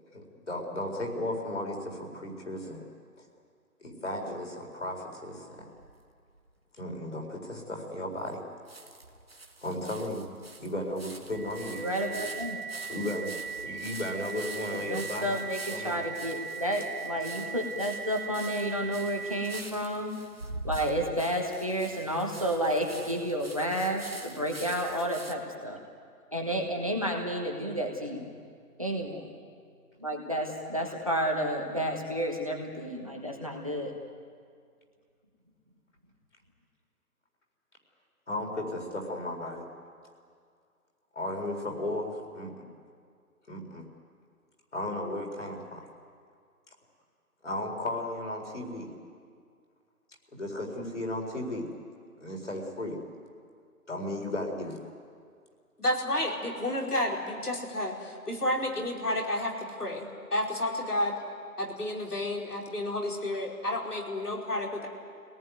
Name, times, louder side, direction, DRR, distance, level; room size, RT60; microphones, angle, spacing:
voice 1, 0.1-2.8 3.8-5.7 6.8-8.4 9.6-10.3 10.6-11.8 12.9-13.3 13.6-15.3 15.7-16.0 38.3-39.7 41.1-42.5 43.5-43.9 44.7-45.9 47.4-48.9 50.3-51.7 52.2-53.0 53.9-54.8, left 1 dB, 50° left, 2 dB, 4.5 m, -35 dB
sound 1, 5.6-6.5 7.0-7.1 7.3-7.4 8.3-8.4 8.7-25.3, right 2 dB, 40° right, 1.3 m, -45 dB
sound 2, 11.3-19.9, right 6 dB, 75° right, 1.7 m, -39 dB
voice 2, 11.7-12.6 14.7-20.2 20.6-25.8 26.3-28.3 28.8-29.3 30.0-33.9, equal, 25° right, 2 dB, 1.3 m, -31 dB
voice 3, 55.8-61.1 61.6-64.9, left 1 dB, 75° left, -1 dB, 5.0 m, -31 dB
26.5 x 18.5 x 9.4 m, 2.2 s
figure-of-eight pair, 180°, 46 cm